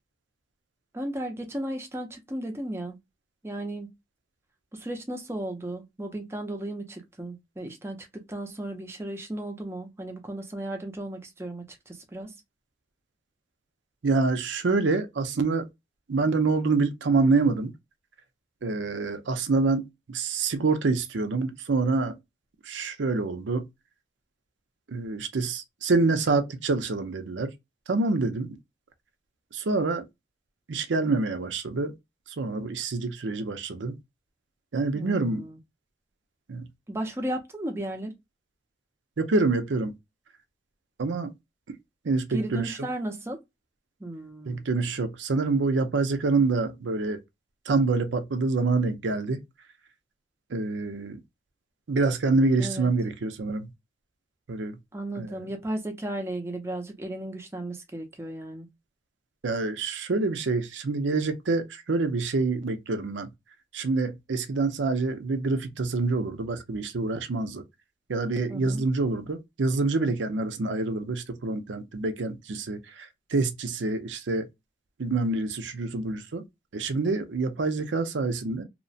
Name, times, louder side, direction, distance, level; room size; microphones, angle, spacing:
voice 1, 0.9-3.0 3.4-3.9 4.7-12.3 34.9-35.6 36.9-38.2 42.3-43.4 44.0-44.6 52.6-52.9 54.9-58.7 68.5-68.8, right 1 dB, 15° right, 0.5 m, -35 dB
voice 2, 14.0-15.7 16.1-17.7 18.6-22.2 22.6-23.7 24.9-27.5 27.9-28.6 29.5-30.1 30.7-31.9 32.3-33.9 34.7-35.4 36.5-36.7 39.2-39.9 41.0-41.3 41.7-41.8 42.0-42.7 44.5-47.2 47.7-49.4 50.5-51.2 51.9-53.7 54.5-54.8 55.2-55.4 59.4-63.3 63.7-67.6 68.1-74.5 75.0-76.4 76.7-78.6, right 3 dB, 90° right, 0.6 m, -26 dB
2.8 x 2.1 x 2.6 m
head